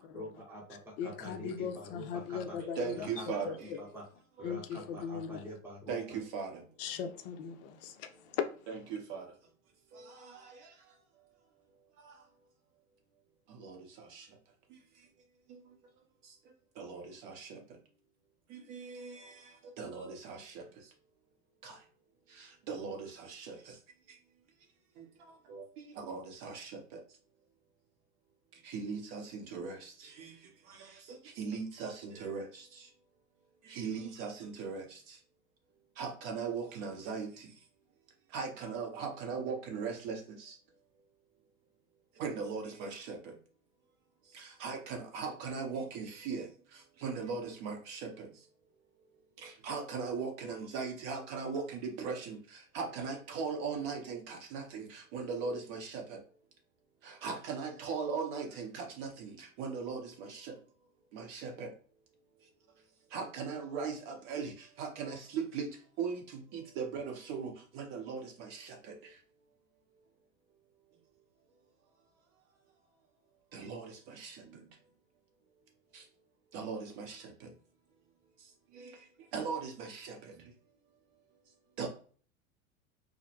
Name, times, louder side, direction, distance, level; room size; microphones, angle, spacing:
voice 1, 0.1-2.6 2.9-4.0 4.4-6.2, equal, 5° right, 0.8 m, -47 dB
voice 2, 1.0-3.1 3.4-3.8 4.4-5.4 6.8-8.5, left 7 dB, 45° left, 0.4 m, -38 dB
voice 3, 2.6-3.7 4.4-4.5 5.9-6.7 8.7-9.3 9.9-11.0 12.0-12.3 13.5-14.4 14.7-15.1 15.5-15.8 16.2-17.8 18.5-20.9 21.6-21.8 22.3-23.8 24.1-24.2 25.0-27.0 28.5-32.9 33.6-35.2 36.0-37.6 38.3-40.6 42.1-43.4 44.2-48.5 49.4-56.2 57.0-60.6 61.1-61.7 62.4-62.5 63.1-69.2 73.5-74.7 75.9-76.1 76.5-77.5 78.4-80.5 81.8-81.9, right 5 dB, 50° right, 0.8 m, -40 dB
2.1 x 2.0 x 2.9 m
figure-of-eight pair, 85°, 41 cm